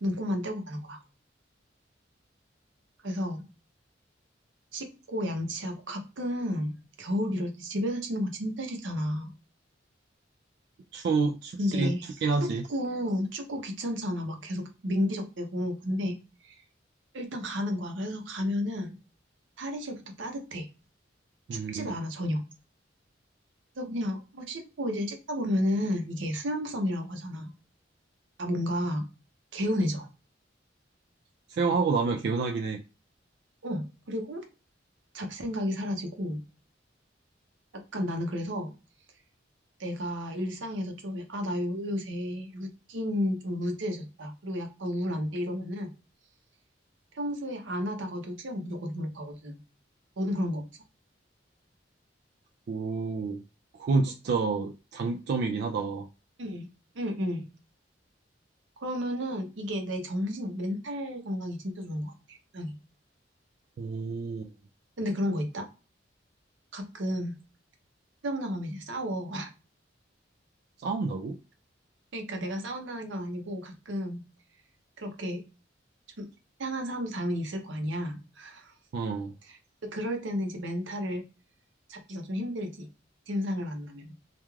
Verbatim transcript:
눈곱만 떼고 가는 거야. 그래서 씻고 양치하고 가끔 겨울 이럴 때 집에서 씻는 거 진짜 싫잖아. 추, 춥지, 춥게 하지. 춥고, 춥고 귀찮잖아. 막 계속 민기적대고. 근데 일단 가는 거야. 그래서 가면은 탈의실부터 따뜻해. 춥지가 음. 않아 전혀. 그래서 그냥 막 씻고 이제 씻다 보면은 이게 수용성이라고 하잖아. 아 뭔가 개운해져. 수영하고 나면 개운하긴 해. 어 그리고 잡생각이 사라지고 약간 나는 그래서 내가 일상에서 좀 아 나 요새 루틴 좀 루즈해졌다 그리고 약간 우울한데 이러면은 평소에 안 하다가도 수영 무조건 등록 가거든. 너는 그런 거 없어? 오, 그건 진짜 장점이긴 하다. 응, 응, 응. 그러면은 이게 내 정신, 멘탈 건강이 진짜 좋은 것 같아, 수영이. 오, 근데 그런 거 있다? 가끔 수영 나가면 이제 싸워. 싸운다고? 그러니까 내가 싸운다는 건 아니고 가끔 그렇게 좀 이상한 사람도 당연히 있을 거 아니야. 어, 그럴 때는 이제 멘탈을 잡기가 좀 힘들지. 팀상을 만나면.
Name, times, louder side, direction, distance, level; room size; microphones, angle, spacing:
voice 1, 0.0-1.0 3.0-3.4 4.7-9.3 11.6-12.0 12.4-16.2 16.4-16.6 17.1-19.0 19.6-20.7 21.5-22.4 23.8-27.5 28.4-29.1 29.5-30.1 33.6-34.4 35.1-36.4 37.9-38.7 39.8-45.9 47.1-49.6 50.2-50.6 56.4-56.7 56.9-57.5 58.8-62.8 65.0-65.7 66.7-67.4 68.2-69.5 72.1-74.2 75.0-75.4 76.2-76.3 76.6-78.7 79.5-79.6 79.9-81.2 81.9-82.9 83.3-84.1, equal, 80° right, 0.7 m, -32 dB
voice 2, 10.9-11.9 12.2-12.6 21.5-21.9 31.5-32.8 52.7-53.4 53.7-56.1 63.8-64.5 70.8-71.4 78.9-79.3, right 4 dB, 60° right, 0.3 m, -28 dB
2.3 x 2.3 x 3.1 m
head